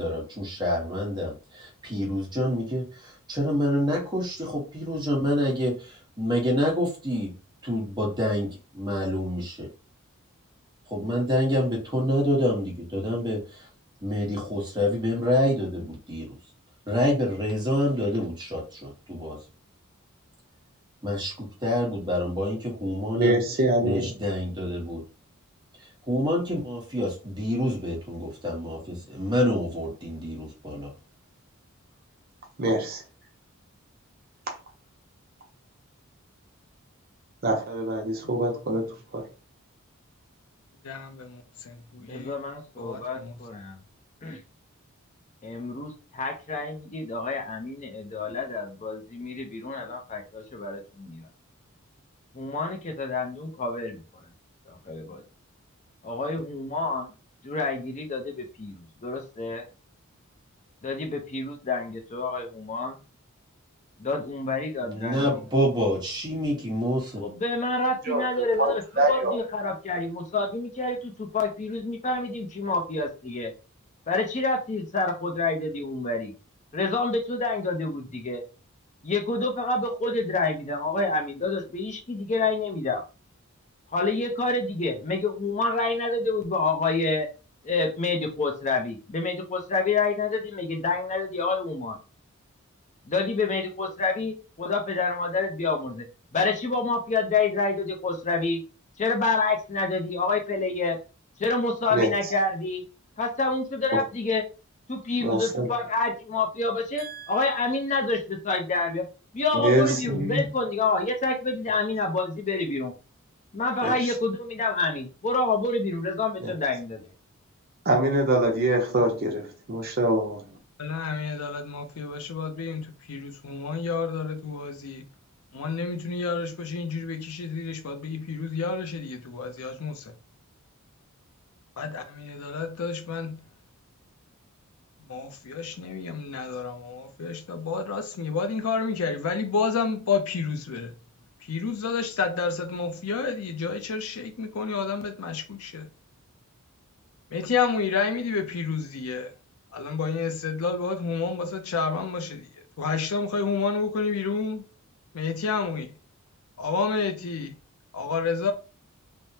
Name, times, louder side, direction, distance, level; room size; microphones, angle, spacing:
voice 1, 0.0-7.3 7.6-8.5 8.7-9.7 10.9-13.7 14.0-16.3 16.9-19.4 21.0-23.4 23.8-25.0 25.8-30.9 64.8-67.3, equal, 20° right, 1.1 m, -27 dB
voice 2, 23.1-24.0 32.6-33.0 34.5-34.6 37.4-39.2 68.0-68.2 68.6-69.3 101.9-102.3 105.2-105.7 107.0-107.3 109.5-110.4 113.8-114.0 116.4-116.5 117.8-120.6, right 1 dB, 45° right, 0.8 m, -25 dB
voice 3, 40.8-42.4 42.8-43.4 120.8-125.0 125.5-130.1 131.8-133.4 135.1-140.9 141.4-145.9 147.3-149.3 149.7-152.5 152.8-154.6 155.1-155.9 156.6-157.5 157.9-158.5, left 5 dB, 90° left, 0.5 m, -30 dB
voice 4, 42.0-43.8 44.2-44.4 45.4-51.2 52.3-54.2 54.7-55.2 56.0-57.1 57.4-59.6 60.8-63.0 64.0-65.4 67.2-68.8 69.1-73.5 74.1-76.3 76.7-78.4 79.0-83.0 83.9-87.3 87.6-92.0 93.1-96.1 96.3-98.6 99.0-101.0 101.4-102.8 103.2-104.4 104.9-109.0 109.3-112.9 113.5-117.0, left 3 dB, 35° left, 0.5 m, -28 dB
3.3 x 2.1 x 2.7 m
head